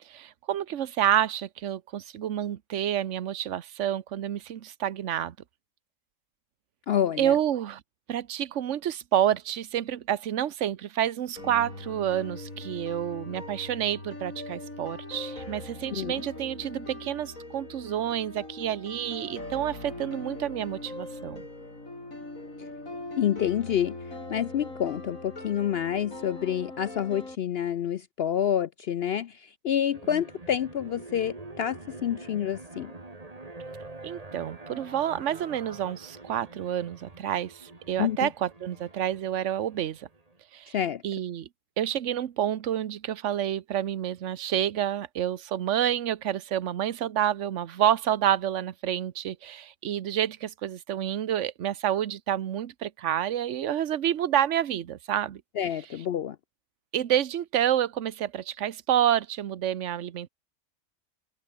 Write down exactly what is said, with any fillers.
Como que você acha que eu consigo manter a minha motivação quando eu me sinto estagnado? Olha, Eu pratico muito esporte, sempre assim, não sempre, faz uns quatro anos que eu me apaixonei por praticar esporte, mas hum, recentemente eu tenho tido pequenas contusões aqui e ali e estão afetando muito a minha motivação. entendi. Mas me conta um pouquinho mais sobre a sua rotina no esporte, né? E quanto tempo você tá se sentindo assim? Então, por vol mais ou menos há uns quatro anos atrás, eu até Uhum. quatro anos atrás eu era obesa. Certo. E eu cheguei num ponto onde que eu falei pra mim mesma: "Chega, eu sou mãe, eu quero ser uma mãe saudável, uma avó saudável lá na frente, e do jeito que as coisas estão indo, eh, minha saúde tá muito precária", e eu resolvi mudar minha vida, sabe. Certo, boa. E desde então eu comecei a praticar esporte, eu mudei minha alimentação,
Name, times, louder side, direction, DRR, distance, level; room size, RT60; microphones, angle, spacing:
voice 1, 0.1-5.3 7.2-7.8 8.1-21.4 30.1-30.2 34.0-40.1 40.5-40.7 41.0-41.5 41.8-55.4 56.9-60.3, right 10 dB, 65° right, 1.2 m, -29 dB
voice 2, 6.9-7.4 15.9-16.1 23.2-24.0 24.3-32.9 38.0-38.3 40.7-41.0 55.6-56.4, left 9 dB, 60° left, 0.7 m, -28 dB
sound 1, 11.4-27.4, left 2 dB, 75° left, 6.9 m, -41 dB
sound 2, 29.9-40.4, right 2 dB, 25° right, 2.3 m, -45 dB
open air
omnidirectional pair, 1.4 m